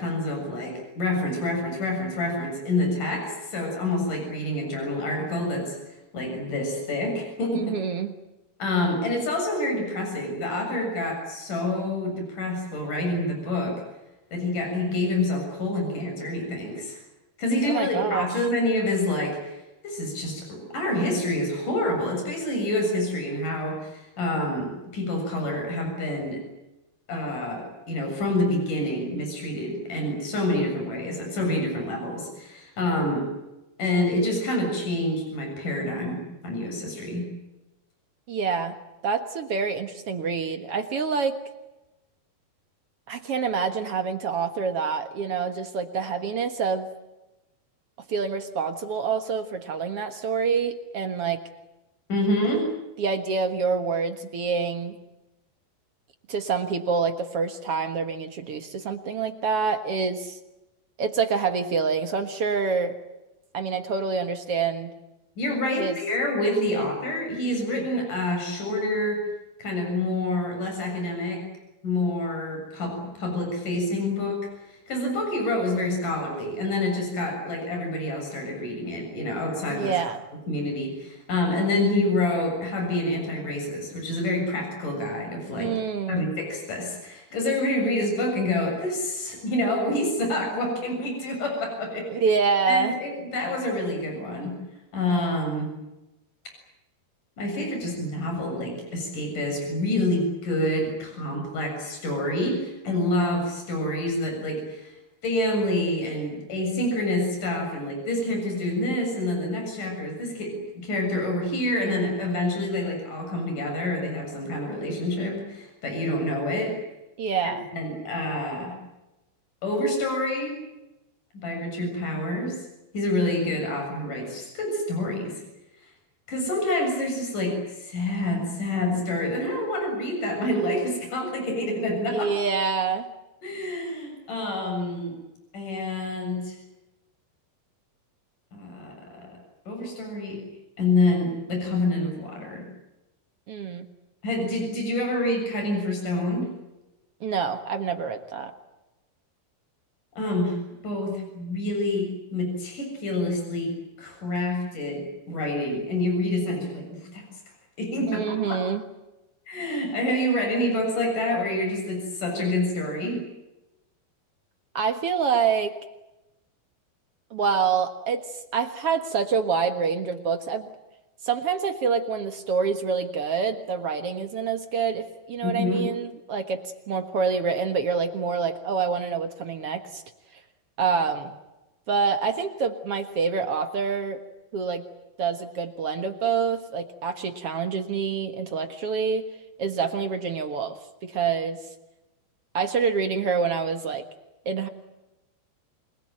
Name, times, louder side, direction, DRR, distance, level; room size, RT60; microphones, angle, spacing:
voice 1, 0.0-5.8 6.1-7.7 8.6-13.8 14.3-17.0 17.4-19.4 19.8-26.4 27.1-33.3 33.8-37.3 52.1-52.7 65.4-69.2 69.6-71.4 71.8-74.4 74.9-79.9 80.5-85.7 86.1-92.1 92.7-94.5 94.9-95.7 97.4-104.9 105.2-116.7 117.4-118.7 119.6-120.6 121.3-122.6 122.9-125.3 126.3-132.3 133.4-135.2 135.5-136.6 138.5-139.4 139.7-140.4 140.8-142.7 144.2-146.5 150.2-150.6 150.8-152.1 152.3-153.7 154.0-157.2 157.8-158.6 159.5-163.2 175.4-175.8, left 1 dB, 55° left, 2 dB, 8.7 m, -27 dB
voice 2, 7.5-8.1 17.6-18.3 38.3-38.7 39.0-41.4 43.1-46.9 48.1-51.4 52.2-52.3 53.0-55.0 56.3-60.4 61.0-63.0 63.5-64.9 65.8-66.0 66.7-66.9 79.7-80.2 85.6-86.3 92.1-92.9 117.2-117.7 132.1-133.1 143.5-143.8 147.2-148.5 158.1-158.8 164.7-165.8 167.3-168.2 168.5-170.7 171.2-180.0 180.8-181.3 181.9-184.2 184.5-184.8 185.2-189.3 189.6-191.6 192.5-194.0 194.4-194.7, right 5 dB, 55° right, 7 dB, 1.7 m, -26 dB
28.0 x 21.0 x 9.2 m, 0.99 s
omnidirectional pair, 4.6 m